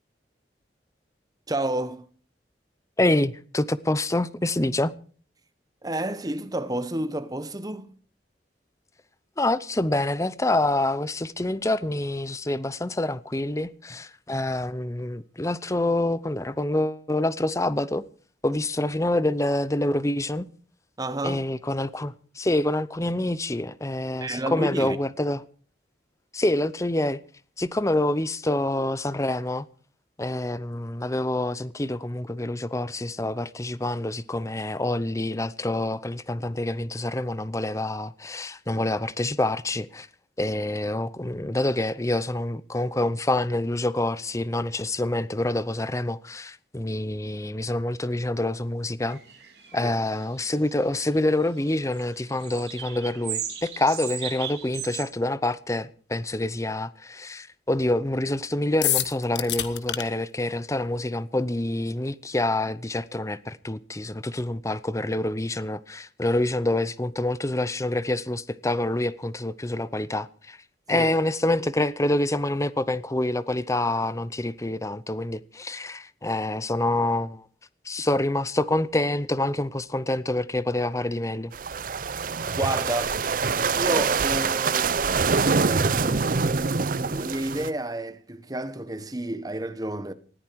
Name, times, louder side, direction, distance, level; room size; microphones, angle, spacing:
voice 1, 1.5-2.1 5.8-8.0 21.0-21.4 24.2-25.0 49.8-49.9 70.9-71.1 82.5-83.2 83.7-85.0 85.6-90.1, right 1 dB, 20° right, 1.1 m, -30 dB
voice 2, 3.0-4.9 9.4-18.0 18.4-20.5 21.2-25.4 26.3-27.2 27.6-29.7 30.2-40.1 40.4-49.2 49.7-70.6 70.9-77.5 77.8-81.5, left 1 dB, 15° left, 0.7 m, -26 dB
sound 1, 49.1-51.2 51.4-55.1, right 9 dB, 70° right, 3.8 m, -37 dB
sound 2, 58.8-60.0, left 13 dB, 75° left, 1.5 m, -25 dB
sound 3, 81.5-87.7, right 5 dB, 50° right, 0.6 m, -25 dB
19.5 x 14.0 x 4.7 m
head